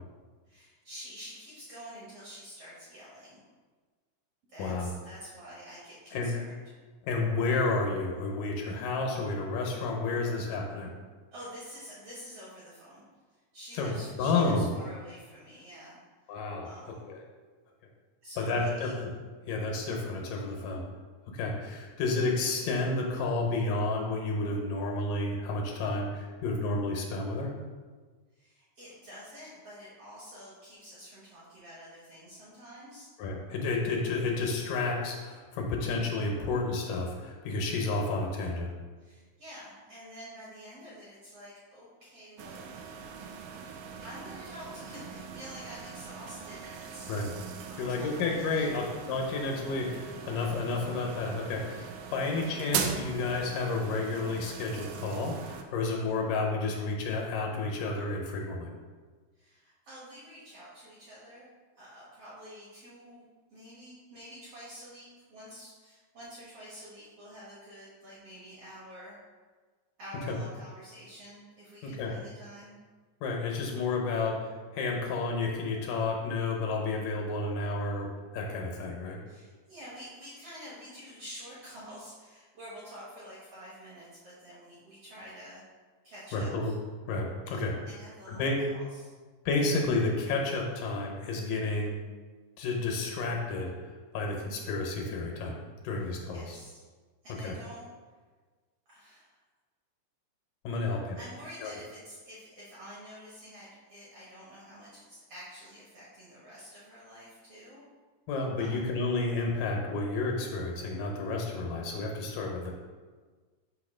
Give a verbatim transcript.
She she keeps going until she starts yelling. That's Wow. that's why I get And concerned. and where are you? Are we at your house? Are we at a restaurant? Where is this happening? Oh, this is this is over the phone. She So lives she lives phone. far away from me, yeah. Wow, Um, okay, okay. But so that's maybe different. Yeah, that's different, it's over the phone. Okay. Does it extend the call beyond what you would have normally how much time you would have normally spent with her? it doesn't, but it also keeps us from talking about other things sometimes. Right. It it it it distracts from potentially important stuff because she's off on a tangent. Yeah, and then by the end of it, it's like, "Okay, well, I'm gonna talk to you." You know, like, I'm exhausted and it's Right. You're like, I'm "Okay, great, I'll talk to you next week." Enough enough about that, okay. By any chance, do you guys have a regularly scheduled call, or is it more about we just reach out out to each other infrequently? uh, we reach out to each other, uh, probably two maybe maybe twice a week. Once once or twice a week, we'll have a good, like, maybe hour Okay, hour-long conversation if we can okay. find the time. Right, it's just more about, "Hey, I'm calling you, can you talk?" "No, but I'll be available in an hour," that kind of thing, right? Yeah, we we kinda we do short calls where we'll talk for, like, five minutes, but then we we try to catch Right, a up little right, okay. and have the long Ba calls. basically, the catch-up time is getting d distracted by the conspiracy theory time during these calls. Yes, and I Okay, don't I'm gonna help you. I'm worried that Got it. if it's if if I'm noticing I d it I don't know how much it's actually affecting the rest of her life too. Well, but you can Um, only impact what you're experiencing, not the rest of her life, so we have to start with it.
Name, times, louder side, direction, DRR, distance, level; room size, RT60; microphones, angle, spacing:
voice 1, 0.5-3.4 4.5-6.7 10.3-10.4 11.3-13.0 13.3-16.0 16.6-17.0 18.2-19.0 28.3-33.1 39.0-42.6 44.0-47.4 47.7-48.9 52.2-52.3 59.4-61.5 61.8-63.2 63.5-69.2 70.0-72.7 79.3-85.6 86.0-86.8 87.4-89.1 96.0-96.9 97.2-97.8 98.8-99.4 100.8-107.8 108.6-108.7, equal, 65° right, -7 dB, 1.6 m, -48 dB
voice 2, 4.6-4.9 6.1-6.4 7.0-10.9 13.7-14.7 16.3-16.7 17.1-17.2 18.4-19.1 19.5-20.8 21.3-27.5 33.2-38.7 47.1-47.3 47.8-58.7 70.3-70.4 71.8-72.1 73.2-78.1 78.3-79.2 86.3-86.7 87.1-87.7 88.3-88.6 89.5-91.9 92.6-95.6 95.8-96.6 97.4-97.5 100.6-101.2 101.6-101.7 108.3-112.7, left 3 dB, 75° left, 1 dB, 2.3 m, -31 dB
sound 1, 42.4-55.6, right 7 dB, 80° right, 2.0 m, -40 dB
6.5 x 2.8 x 5.3 m, 1.4 s
omnidirectional pair, 4.0 m